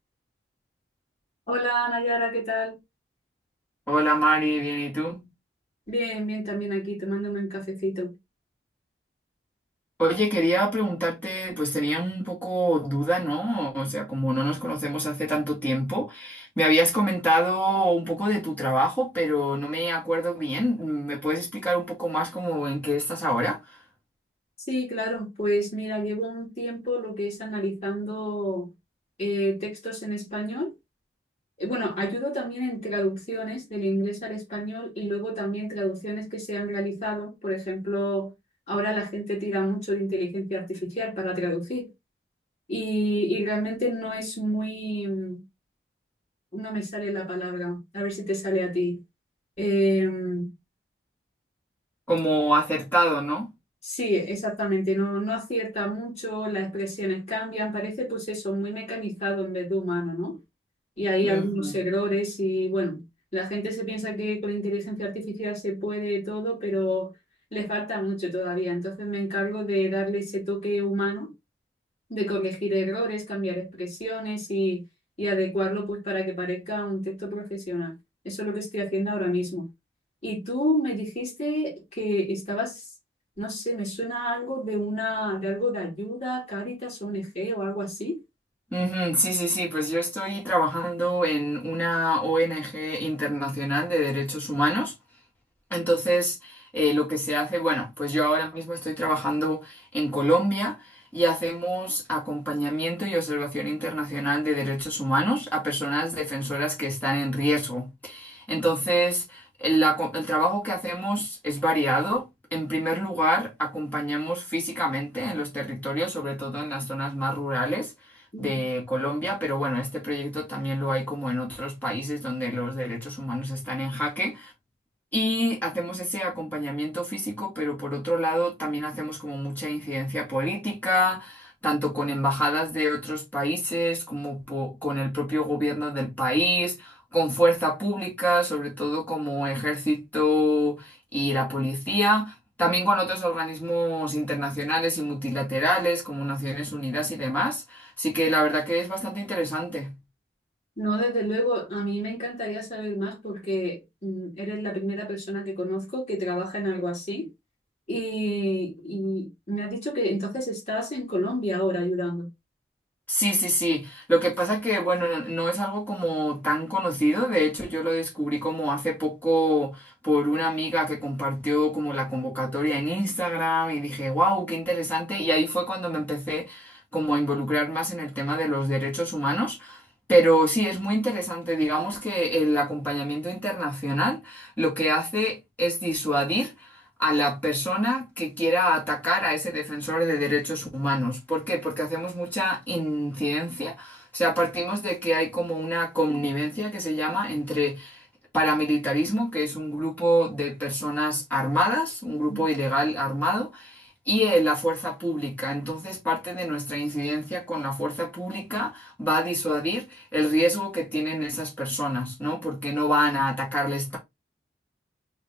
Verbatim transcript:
Hola Nayara, ¿qué tal? Hola Mari, bien, ¿y tú? Bien, bien, también aquí tomándome un cafecito. Oye, quería preguntarte, pues tenía un poco duda, ¿no? O sea, como no nos conocemos hace tanto tiempo, me habías comentado un poco de tu trabajo, pero no me acuerdo bien. ¿Me puedes explicar un poco más como en qué estás ahora? Sí, claro, pues mira, llevo un tiempo lo que es analizando eh, textos en español. Eh, Bueno, ayudo también en traducciones del inglés al español y luego también traducciones que se han realizado. Por ejemplo, ahora la gente tira mucho de inteligencia artificial para traducir y, y realmente no es muy, no me sale la palabra, a ver si te sale a ti. Em, Como acertado, ¿no? Sí, exactamente, no, no acierta mucho, las expresiones cambian, parece pues eso, muy mecanizado en vez de humano, ¿no? Y hay algunos Ujú. errores y bueno, la gente se piensa que con inteligencia artificial se puede todo, pero le falta mucho todavía. Entonces me encargo de darle ese toque humano, de corregir errores, cambiar expresiones y, y adecuarlo pues para que parezca un texto profesional. Eso es lo que estoy haciendo ahora mismo. Y tú me dijiste que estabas, no sé, me suena algo de una, de algo de ayuda, Cáritas, O N G o algo así. Ujú, sí, sí, sí, pues yo estoy trabajando en una O N G internacional de derechos humanos. Entonces, eh, lo que se hace, bueno, pues yo ahora mismo estoy trabajando en Colombia y hacemos acompañamiento y observación internacional de derechos humanos a personas defensoras que están en riesgo. Entonces, el, aco- el trabajo que hacemos es variado. En primer lugar, acompañamos físicamente en los territorios, sobre todo en las zonas más rurales Ujú. de Colombia, pero bueno, este proyecto también lo hay como en otros países donde los derechos humanos están en jaque. Y hacemos ese acompañamiento físico, pero por otro lado también hacemos como mucha incidencia política, tanto con embajadas de otros países como po- con el propio gobierno del país, con fuerza pública, sobre todo como ejército y la policía, también con otros organismos internacionales y multilaterales como Naciones Unidas y demás. Así que la verdad que es bastante interesante. No, desde luego, a mí me encantaría saber más porque mm, eres la primera persona que conozco que trabaja en algo así. Y, y me has dicho que entonces estás en Colombia ahora ayudando. Sí, sí, sí. Lo que pasa que, bueno, no, no es algo como tan conocido. De hecho, yo lo descubrí como hace poco por una amiga que compartió como la convocatoria en Instagram y dije, wow, qué interesante. Y ahí fue cuando me empecé como a involucrar más en el tema de los derechos humanos. Pero sí, es muy interesante. Digamos que el acompañamiento internacional lo que hace es disuadir a la persona que quiera atacar a ese defensor de derechos humanos. ¿Por qué? Porque hacemos mucha incidencia. O sea, partimos de que hay como una connivencia que se llama entre paramilitarismo, que es un grupo de personas armadas, un grupo ilegal armado, y eh, la fuerza pública. Entonces, parte de nuestra incidencia con la fuerza pública va a disuadir el riesgo que tienen esas personas, ¿no? Porque no van a atacarles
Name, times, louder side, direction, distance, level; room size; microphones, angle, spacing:
voice 1, 1.5-2.8 5.9-8.1 24.7-28.7 29.2-30.7 31.6-38.3 38.7-41.9 42.7-45.4 46.5-49.0 49.6-50.5 53.8-60.4 61.0-63.1 63.3-67.1 67.5-71.3 72.1-74.8 75.2-77.9 78.2-79.7 80.2-82.8 83.4-88.2 118.3-118.5 150.8-157.3 157.9-162.3 196.1-196.2 202.3-202.4, equal, 35° left, 2.5 m, -28 dB
voice 2, 3.9-5.3 10.0-23.8 52.1-53.5 61.2-61.8 88.7-94.9 95.7-124.5 125.1-150.0 163.1-179.8 180.1-198.0 198.3-214.0, equal, 10° left, 2.0 m, -26 dB
4.1 x 3.5 x 3.5 m
head